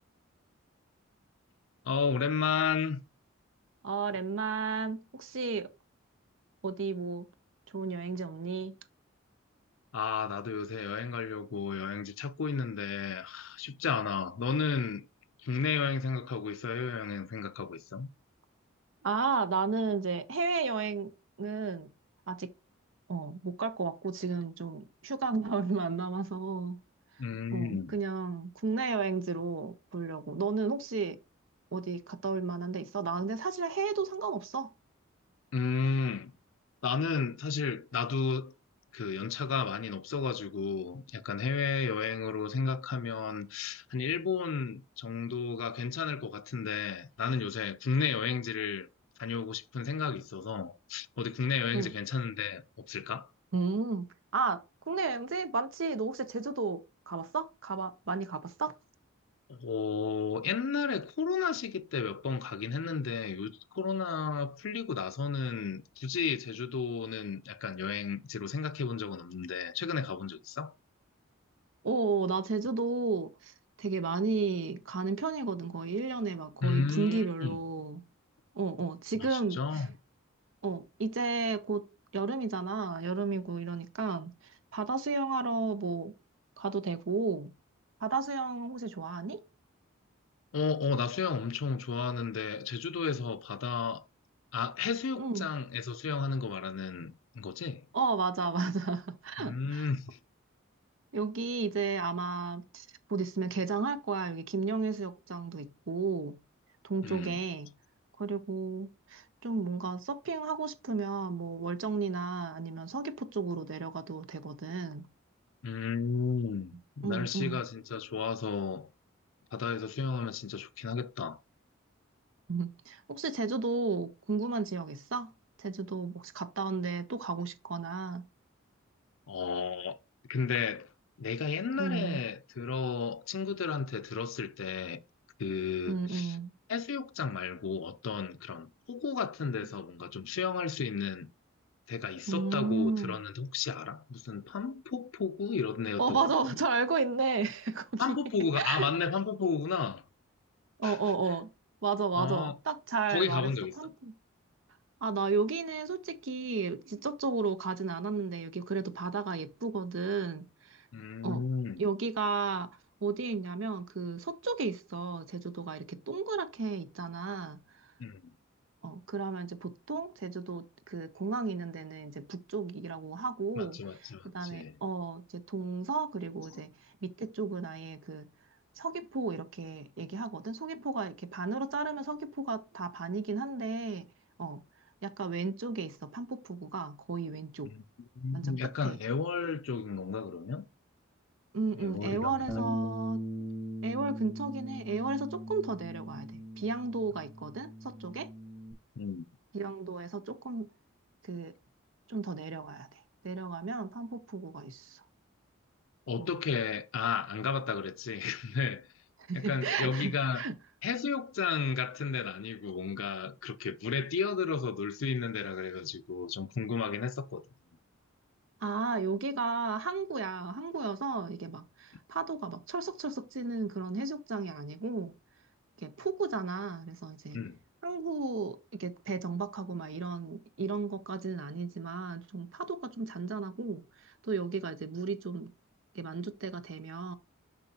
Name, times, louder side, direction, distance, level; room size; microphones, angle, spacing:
voice 1, 1.9-3.0 9.9-15.1 15.4-18.1 27.2-27.9 35.5-36.3 36.8-38.5 38.9-48.9 49.2-53.3 59.5-70.7 76.6-77.6 79.3-79.9 90.5-94.0 94.5-97.9 99.4-100.2 107.0-107.4 115.6-118.9 119.5-121.4 129.3-130.0 130.3-130.9 131.2-135.0 135.4-136.3 136.7-141.3 141.9-146.3 148.0-150.0 150.8-151.0 152.2-152.6 153.1-153.9 160.9-161.8 168.0-168.2 173.6-174.8 187.6-187.8 188.2-190.7 191.8-192.8 199.0-199.2 206.1-208.9 209.3-210.4 210.8-217.4 227.3-227.6, left 5 dB, 80° left, 0.5 m, -33 dB
voice 2, 3.8-5.7 6.6-7.3 7.7-8.7 19.0-21.1 21.4-21.9 22.3-22.5 23.1-26.8 27.5-31.2 31.7-34.7 51.7-51.9 53.5-58.7 71.8-73.5 73.8-78.0 78.5-79.8 80.6-81.8 82.1-84.3 84.7-86.1 86.6-87.5 88.0-89.4 95.2-95.5 97.9-99.9 101.1-106.4 106.8-107.7 108.2-115.1 117.0-117.6 122.5-125.3 125.6-128.2 131.8-132.2 135.9-136.5 142.3-143.2 146.0-148.2 148.5-148.9 150.8-151.5 151.8-153.5 153.8-154.1 155.0-160.8 161.2-161.4 161.8-162.7 163.0-167.6 168.8-173.8 174.2-176.7 177.0-178.3 178.8-184.1 184.4-184.6 185.0-187.7 188.3-188.6 188.8-189.0 191.5-193.2 193.8-198.3 199.5-200.7 201.2-201.5 202.1-202.9 203.2-205.0 206.2-206.4 209.3-210.5 218.6-225.1 225.8-227.4 227.8-235.5 235.9-237.2, right 4 dB, 70° right, 0.7 m, -33 dB
Bass guitar, 192.5-198.7, equal, 10° right, 1.1 m, -40 dB
6.9 x 5.6 x 2.9 m
head